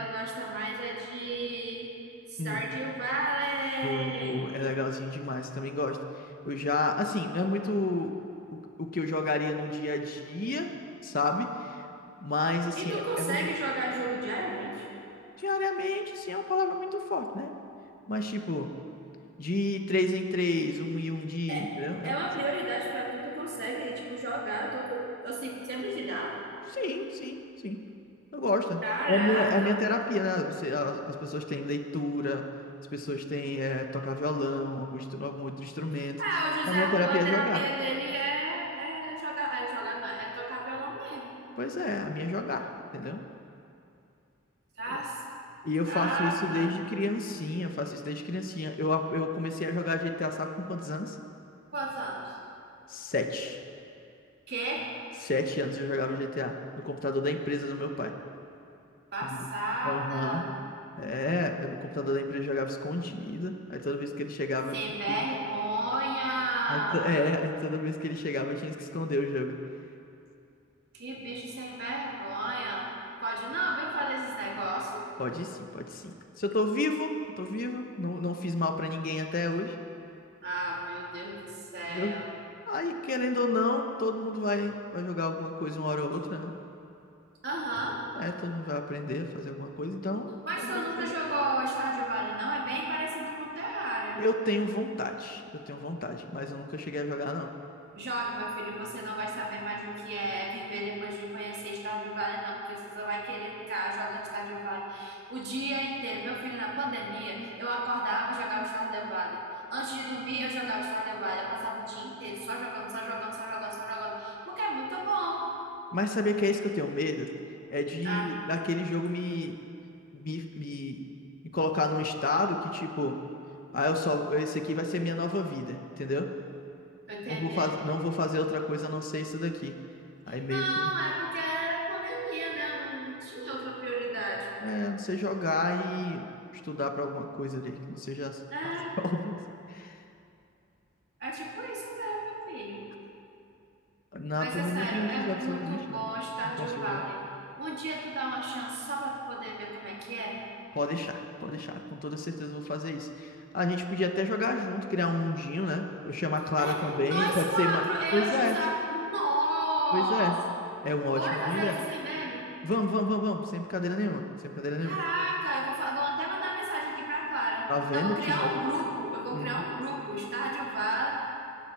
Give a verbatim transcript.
Gosta mais é de Stardew Pô, é Valley. legalzinho demais, também gosto. Eu já, assim, não é muito o o que eu jogaria no dia a dia, sabe? Mas, E assim, tu é, é consegue muito. jogar jogo diariamente? Diariamente, assim, é uma palavra muito forte, né? Mas, tipo, de três em três, um em um dia, É entendeu? uma prioridade pra tu, tu consegue, tipo, jogar. Eu, tô, eu assim, sempre te dá. Sim, sim, sim. Eu gosto. É a minha, é a minha Caraca! terapia, né? Você- as, as pessoas têm leitura, as pessoas têm é, tocar violão, algum instru- algum outro instrumento. Ah, o A José minha falou terapia a é terapia jogar. dele é, é jogar, é jogar, não, é tocar violão mesmo. Pois é, a minha é jogar, entendeu? Cas- E eu faço isso desde Caraca! criancinha, eu faço isso desde criancinha. Eu, eu comecei a jogar G T A, sabe com quantos anos? Quantos anos? Sete. Quê? Sete anos eu jogava G T A no computador da empresa do meu pai. Aham. Passada. É, eu no computador da empresa jogava escondido. Aí toda vez que ele chegava, eu tinha Sem que. Aí, to- é, vergonha! aí toda vez que ele chegava, eu tinha que esconder o jogo. Que bicho sem vergonha! Pode não, vem fazer esses negócios. Pode sim, pode sim. Se eu tô vivo, eu tô vivo. Não, não fiz mal pra ninguém até hoje. Ah, meu Deus do Entendeu? céu. Aí, querendo ou não, todo mundo vai, vai jogar alguma coisa uma hora ou outra, né? Aham. É, todo mundo vai aprender a fazer alguma coisa, então Mas é você nunca gostoso. jogou Stardew Valley, não? É bem parecido com Terraria. Eu tenho vontade, eu tenho vontade, mas eu nunca cheguei a jogar, não. Jogue, meu filho, você não vai saber mais o que é viver depois de conhecer Stardew Valley, não, porque você só vai querer ficar jogando Stardew Valley o dia inteiro. Meu filho, na pandemia, eu acordava e jogava Stardew Valley. Antes de dormir, eu jogava Stardew Valley. Eu passava o dia inteiro só jogando, só jogando, só jogando, só jogando. Porque é muito bom. Mas sabia que é isso que eu tenho medo? É de Ah, daquele jogo me, me, me, me colocar num estado que, tipo, ah, eu só, esse aqui vai ser minha nova vida, entendeu? tô Não vou faz, entendendo. não vou fazer outra coisa a não ser isso daqui. Aí meio que, Não, é porque era pandemia, né? Não, não tinha outra prioridade. é, você jogar e estudar pra alguma coisa ali, que não seja as, as É, provas. é tipo isso mesmo, meu filho. Na Mas é pandemia sério, também fiz é muito absolutamente nada. bom Não Stardew posso jogar. Valley. Um dia tu dá uma chance só pra tu poder ver como é que é. Pode deixar, pode deixar. Com toda certeza eu vou fazer isso. A gente podia até jogar junto, criar um mundinho, né? Eu chamo a Clara também, Nós pode ser quatro, uma. eu, Pois é, José. pois é. Nossa! É uma Bora ótima fazer isso ideia. sem meme? Vamos, vamos, vamos, vamos. Sem brincadeira nenhuma. Sem brincadeira nenhuma. Caraca, eu vou, fa- vou até mandar mensagem aqui pra Clara. Tá Eu vou vendo que criar um jogo? grupo. Eu vou criar um Uhum. grupo, Stardew Valley.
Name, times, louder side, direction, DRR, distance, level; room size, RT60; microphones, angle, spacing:
voice 1, 0.0-1.9 2.3-4.4 12.7-14.9 21.5-21.7 22.0-26.3 28.8-29.8 36.2-41.4 44.8-45.2 45.9-46.7 51.7-52.3 54.5-54.9 59.1-60.6 64.7-67.1 70.9-72.9 73.2-75.0 80.4-82.3 87.4-88.0 90.5-94.2 97.9-109.4 109.7-115.4 118.0-118.3 127.1-127.7 130.3-134.5 138.5-138.9 141.2-142.8 144.4-147.2 147.6-150.4 156.6-160.6 161.1-162.5 164.8-167.7 167.9-171.1, right 1 dB, 55° right, -3 dB, 2.9 m, -32 dB
voice 2, 3.8-6.0 6.4-8.2 8.8-10.7 11.0-11.8 12.2-13.5 15.4-17.5 18.1-18.7 19.4-22.1 26.7-27.8 28.3-28.8 29.1-32.4 32.9-36.2 36.7-37.6 41.6-43.2 44.9-45.0 45.6-51.2 52.9-53.6 55.2-58.1 59.2-59.4 59.8-60.4 61.0-64.8 65.1-65.2 66.7-69.6 75.2-79.7 81.9-82.2 82.7-86.5 88.1-91.2 94.2-97.5 115.9-117.3 117.7-119.6 120.1-121.0 121.5-123.2 123.7-126.3 127.3-129.8 130.3-130.9 134.6-136.3 136.6-139.4 139.7-140.0 144.1-146.0 146.6-147.0 150.7-157.9 158.1-158.6 159.9-160.4 160.8-161.8 162.6-164.9 167.7-168.5 169.3-169.6, left 2 dB, 45° left, 5 dB, 0.9 m, -31 dB
23.5 x 11.5 x 4.7 m, 2.6 s
head